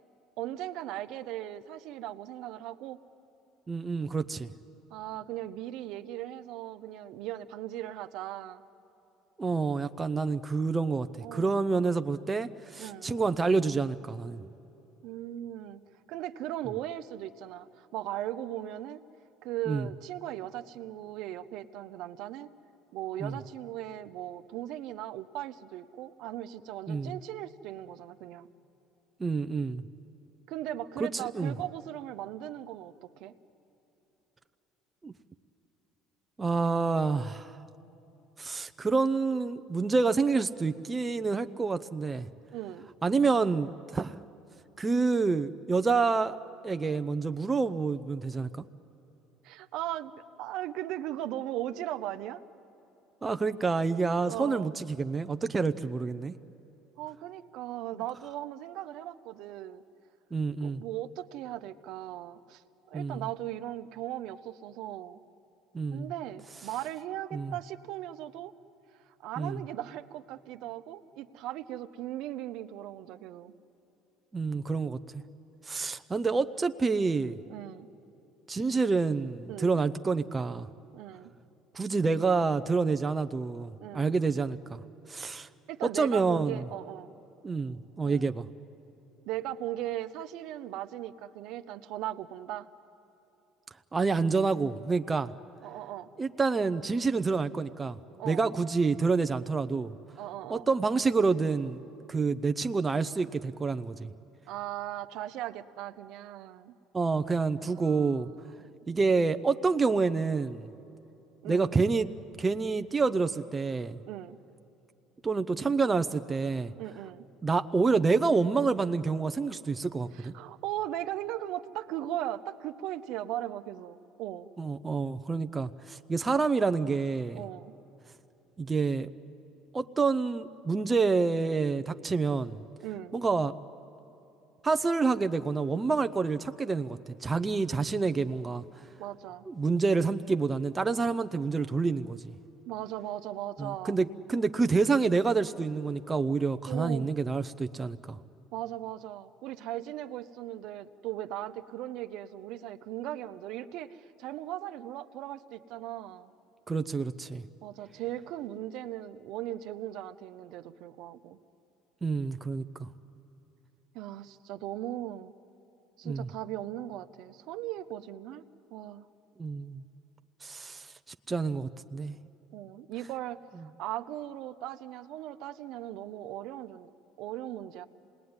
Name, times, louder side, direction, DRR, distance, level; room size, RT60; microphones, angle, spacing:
voice 1, 0.4-3.0 4.9-8.6 11.2-11.7 12.8-13.2 15.0-15.8 16.1-19.0 19.4-22.5 22.9-28.5 30.5-33.3 42.5-42.9 49.4-52.4 54.2-54.8 57.0-59.8 60.6-65.2 65.9-68.5 69.1-73.5 77.5-77.9 79.5-79.8 80.9-81.3 83.8-84.1 85.7-87.1 88.0-88.3 89.3-92.7 95.6-96.1 98.2-98.4 100.2-100.7 104.5-106.7 107.6-108.7 111.4-111.8 114.1-114.4 116.8-117.2 120.1-124.5 127.3-127.7 132.8-133.2 139.0-139.4 142.7-144.0 146.7-147.1 148.5-156.3 157.6-161.4 163.9-165.3 166.0-168.4 168.7-169.1 172.5-176.9 177.2-177.9, right 13 dB, 70° right, 11 dB, 0.9 m, -38 dB
voice 2, 3.7-4.5 9.4-14.4 19.7-19.9 23.2-23.4 26.9-27.2 29.2-29.8 31.0-31.5 35.0-35.1 36.4-37.6 38.4-42.3 43.0-44.1 44.8-46.4 46.6-48.6 53.2-56.3 60.3-60.8 62.9-63.3 65.7-66.1 67.3-67.5 69.4-69.6 74.3-75.2 75.7-77.4 78.5-80.7 81.7-84.8 85.1-85.5 85.8-86.6 87.4-88.5 93.9-95.3 96.2-98.0 98.3-99.9 100.5-101.8 102.1-104.1 106.9-108.3 108.9-110.7 111.4-112.1 112.4-114.0 115.2-116.7 117.4-120.3 124.6-127.4 128.6-129.1 129.7-132.6 133.1-133.6 134.6-138.6 139.5-142.4 143.6-148.2 156.7-157.5 162.0-162.9 166.0-166.3 169.4-169.8 170.4-170.9 171.3-172.2, right 4 dB, 20° right, 9 dB, 0.7 m, -28 dB
27.0 x 19.5 x 9.6 m, 3.0 s
supercardioid pair, 100°, 0 cm